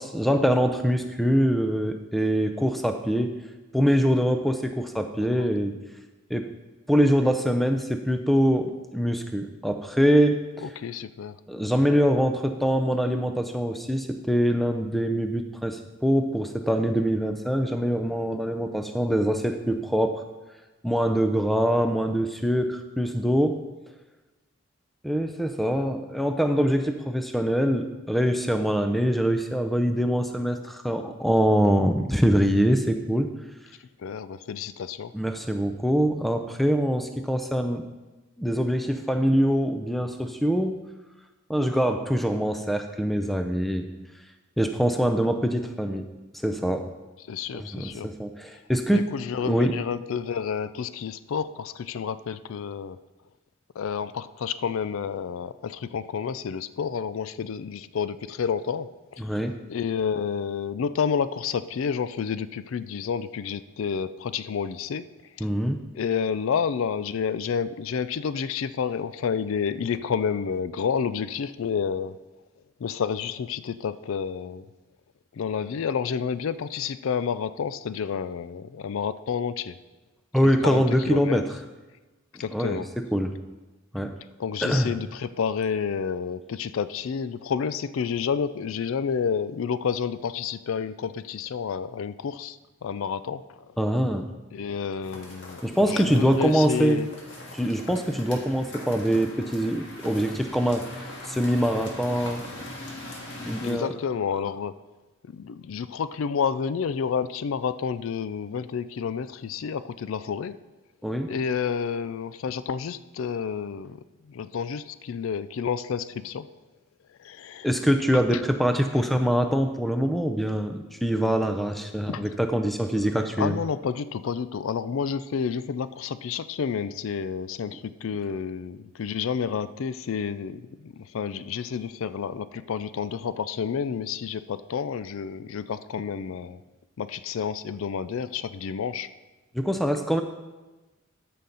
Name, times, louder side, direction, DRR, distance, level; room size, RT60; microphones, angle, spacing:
voice 1, 0.0-3.3 3.7-5.8 6.3-6.5 6.9-10.4 11.5-20.2 20.8-23.6 25.0-33.3 35.1-37.8 38.4-40.7 41.5-43.9 44.6-46.1 46.4-46.9 47.5-49.1 49.4-49.7 59.2-59.6 65.4-65.8 80.3-81.5 82.3-83.3 83.9-84.1 84.6-85.0 93.8-94.3 95.6-97.0 97.5-101.0 101.2-102.4 103.5-103.9 111.0-111.3 117.6-123.6 139.5-140.2, equal, ahead, 6 dB, 0.5 m, -24 dB
voice 2, 10.6-11.4 34.0-35.1 47.3-48.1 48.9-53.0 53.8-59.3 59.7-65.1 65.4-65.5 65.9-72.2 72.8-74.7 75.3-79.8 80.4-81.4 82.4-82.9 84.4-93.8 94.5-97.1 103.6-104.8 105.2-110.6 111.3-116.5 117.2-117.7 118.1-118.4 122.1-122.2 123.4-136.6 137.0-139.1, left 6 dB, 75° left, 14 dB, 0.4 m, -30 dB
Walking On Snow, 95.0-103.7, left 1 dB, 55° left, 1.9 m, -40 dB
13.5 x 5.8 x 3.9 m, 1.1 s
head